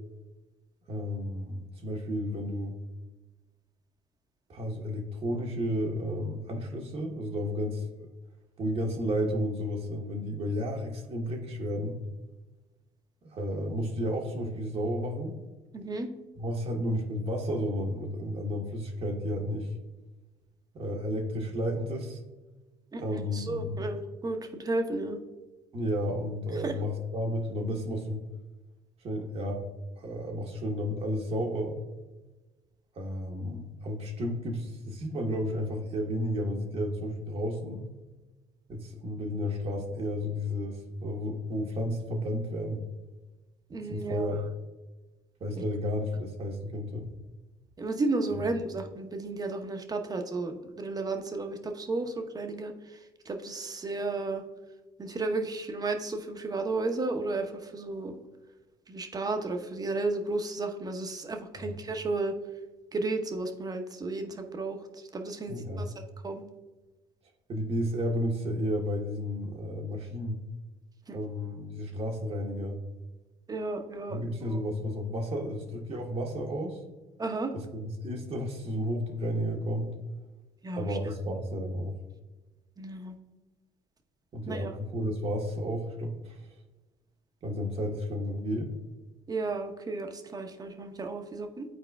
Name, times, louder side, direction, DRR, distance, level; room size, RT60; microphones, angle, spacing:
voice 1, 0.9-2.8 4.5-7.8 8.6-12.0 13.2-15.4 16.4-19.7 20.7-22.2 23.0-23.8 25.7-28.2 29.0-29.6 29.9-31.8 32.9-37.9 38.7-42.8 43.7-44.5 45.4-47.1 61.6-61.7 65.5-65.9 67.5-70.4 71.1-72.8 74.1-76.8 77.5-79.9 80.7-82.0 84.3-86.5 87.4-88.7, equal, 45° right, 1 dB, 1.1 m, -32 dB
voice 2, 15.7-16.1 22.9-25.2 26.5-26.7 43.7-44.3 45.5-45.6 47.8-54.4 55.0-58.1 58.9-62.3 62.9-66.4 71.1-71.2 73.5-74.6 77.2-77.5 80.6-81.0 82.8-83.1 84.4-84.7 89.3-91.7, right 3 dB, 30° right, 5 dB, 0.9 m, -33 dB
11.0 x 4.3 x 2.3 m, 1.1 s
supercardioid pair, 70°, 14 cm